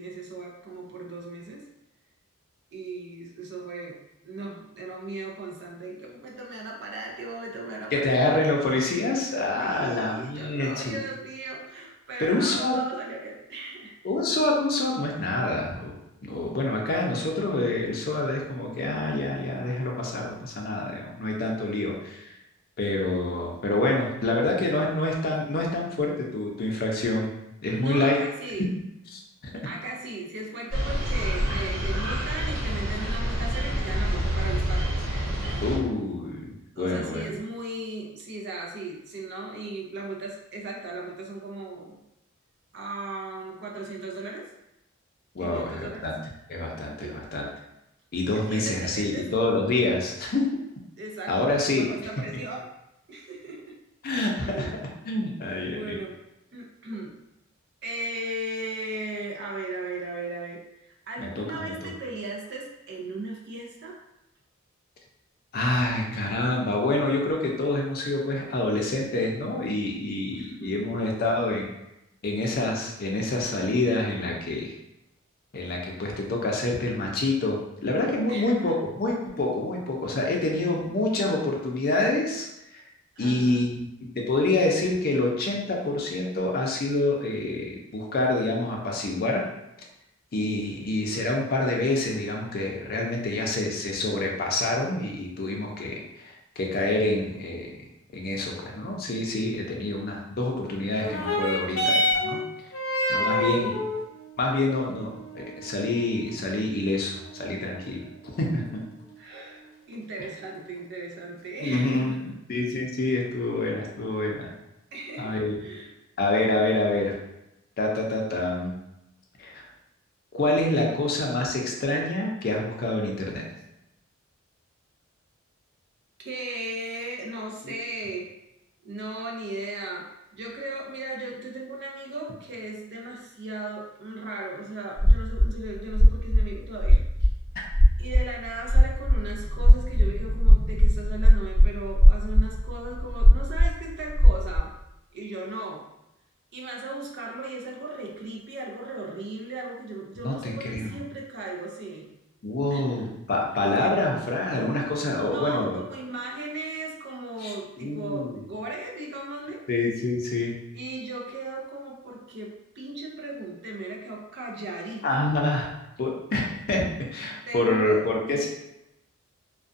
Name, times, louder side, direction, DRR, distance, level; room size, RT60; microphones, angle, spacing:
voice 1, 0.0-1.7 2.7-4.0 4.2-8.2 9.6-14.0 24.8-25.1 27.7-28.7 29.7-35.0 36.7-42.0 42.7-44.4 45.4-46.1 47.0-47.2 48.3-49.2 51.0-52.7 53.1-53.8 54.5-54.7 55.6-56.2 56.5-57.2 57.8-64.0 70.3-70.9 78.3-78.8 80.4-80.5 83.2-83.6 103.1-103.9 109.2-112.4 114.9-115.9 126.2-128.3 128.8-137.0 138.0-144.7 145.1-145.8 146.5-152.1 152.7-152.9 153.8-154.0 155.1-159.6 160.7-165.3 167.2-168.0, right 2 dB, 55° right, -1 dB, 0.5 m, -37 dB
voice 2, 7.9-11.0 12.2-12.8 14.0-15.9 16.2-22.3 22.8-27.3 27.6-28.2 28.6-28.7 29.1-29.2 31.5-31.6 35.6-37.2 45.3-46.2 46.5-47.5 48.1-50.5 51.3-51.9 54.0-54.7 55.0-55.8 61.2-61.7 65.5-71.7 72.2-74.7 75.5-82.5 83.2-83.8 84.2-89.4 90.3-97.7 98.1-102.4 103.1-103.7 104.4-108.1 108.4-108.8 111.6-114.5 115.2-115.6 116.2-117.1 117.8-118.7 119.4-119.6 120.3-123.4 150.2-151.0 152.4-155.8 157.4-158.4 159.7-160.5 165.0-165.7 166.0-168.5, left 2 dB, 50° left, 0 dB, 0.5 m, -27 dB
Country Atmos with Sheep, 30.7-35.8, equal, 90° right, 0.8 m, -27 dB
sound 1, 101.0-109.9 110.8-110.9, left 1 dB, 90° left, 0.7 m, -30 dB
sound 2, 135.0-135.5 135.7-136.5 136.8-137.3 137.7-138.2 138.5-143.7 144.0-144.6, equal, 25° right, 1.1 m, -17 dB
2.4 x 2.2 x 2.5 m, 0.87 s
head